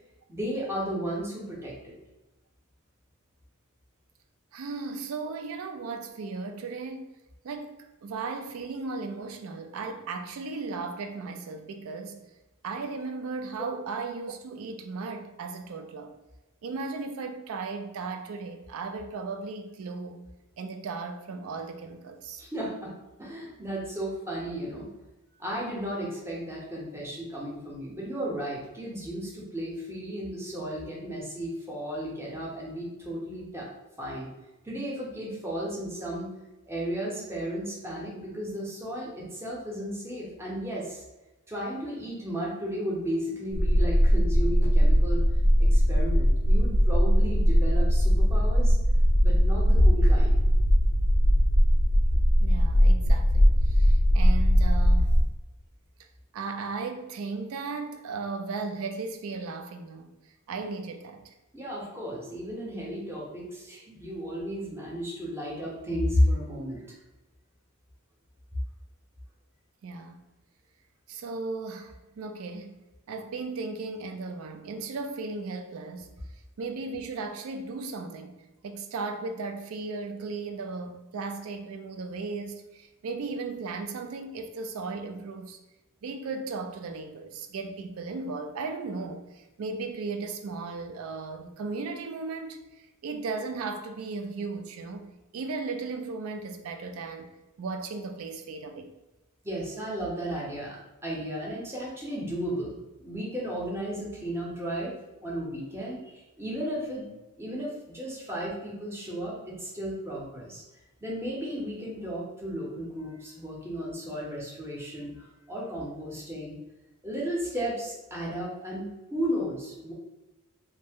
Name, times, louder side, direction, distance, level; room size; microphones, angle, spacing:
voice 1, 0.3-1.9 22.4-22.9 23.2-24.9 25.4-33.7 34.0-34.3 34.6-36.3 36.7-41.0 41.5-45.2 45.6-48.8 49.2-50.4 61.5-66.8 99.4-105.0 105.2-107.1 107.4-110.6 111.0-116.5 117.0-119.9, equal, 10° right, 0.6 m, -34 dB
voice 2, 4.5-7.1 7.4-7.7 8.0-12.2 12.6-16.1 16.6-20.2 20.6-22.4 52.4-55.2 56.0-56.1 56.3-60.1 60.5-61.3 69.8-70.2 71.1-72.8 73.1-76.1 76.6-78.4 78.6-85.6 86.0-97.3 97.6-98.9, right 4 dB, 70° right, 0.3 m, -36 dB
laser or machine break, 43.5-55.2, equal, 60° left, 0.5 m, -20 dB
2.6 x 2.0 x 3.5 m
head